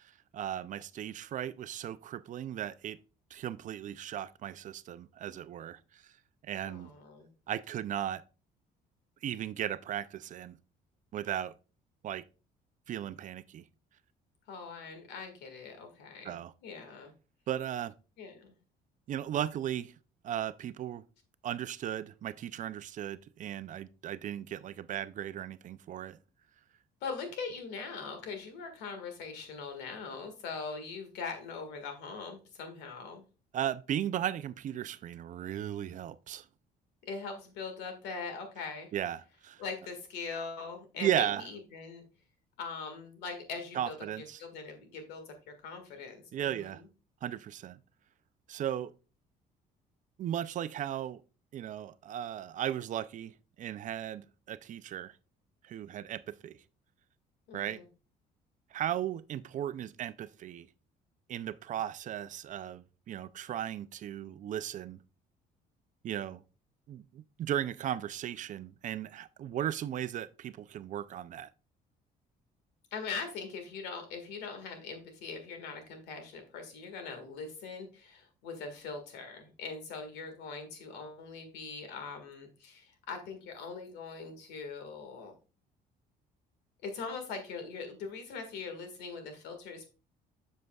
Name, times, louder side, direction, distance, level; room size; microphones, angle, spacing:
voice 1, 0.0-3.0 3.3-5.8 6.4-6.9 7.5-8.2 9.2-10.6 11.1-11.5 12.0-12.2 12.9-13.6 16.2-16.5 17.5-17.9 19.1-19.9 20.2-21.0 21.4-26.2 33.5-36.4 38.9-39.6 41.0-41.5 43.7-44.4 46.3-46.8 47.2-47.8 48.5-48.9 50.2-51.2 51.5-53.3 53.6-55.1 55.6-56.6 57.5-57.8 58.7-60.7 61.3-65.0 66.0-66.4 66.9-71.5, right 11 dB, 50° right, 0.4 m, -36 dB
voice 2, 6.6-7.3 14.5-17.1 18.2-18.5 27.0-33.2 37.0-38.9 39.6-42.0 42.6-46.9 57.5-57.9 72.9-85.3 86.8-89.9, left 4 dB, 85° left, 1.9 m, -42 dB
7.6 x 6.6 x 2.3 m
cardioid pair, 110°, 17 cm